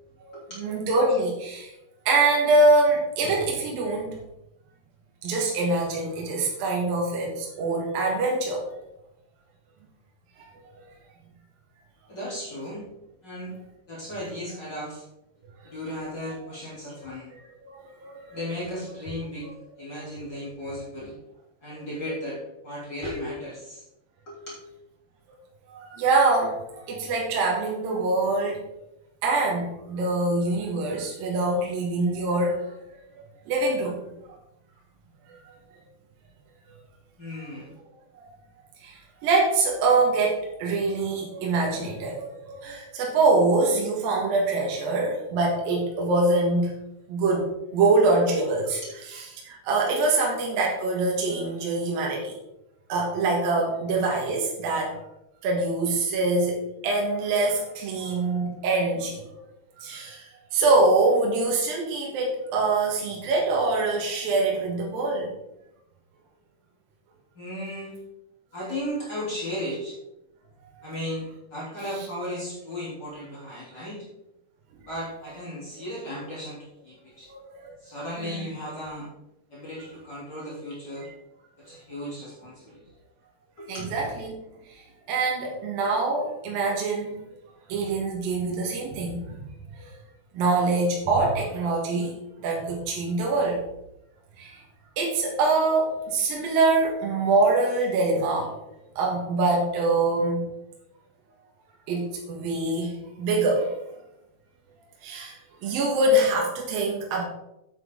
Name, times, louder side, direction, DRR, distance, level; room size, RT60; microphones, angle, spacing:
voice 1, 0.2-1.7 2.1-4.2 5.2-8.7 10.4-10.5 17.6-18.4 25.7-28.6 29.2-32.8 33.5-34.0 38.8-46.7 47.1-47.5 47.7-48.8 49.1-52.3 52.9-55.0 55.4-59.3 59.8-60.3 60.5-65.3 77.3-77.8 78.2-78.5 81.0-81.1 83.7-84.4 84.7-84.8 85.1-87.2 87.7-89.5 89.8-89.9 90.3-92.1 92.4-93.6 94.4-94.6 95.0-98.5 99.0-100.4 101.9-103.7 105.0-105.4 105.6-107.2, right 3 dB, 70° right, -2 dB, 3.1 m, -24 dB
voice 2, 12.1-12.9 13.2-13.5 13.9-15.1 15.6-17.3 18.3-21.2 21.6-23.8 24.3-24.6 37.2-37.7 48.7-48.9 67.3-67.9 68.5-70.0 70.8-74.0 74.9-77.3 77.8-79.1 79.5-81.1 81.6-82.8 83.6-83.9, left 1 dB, 30° left, -8 dB, 3.4 m, -35 dB
9.0 x 8.4 x 3.7 m, 0.88 s
omnidirectional pair, 4.5 m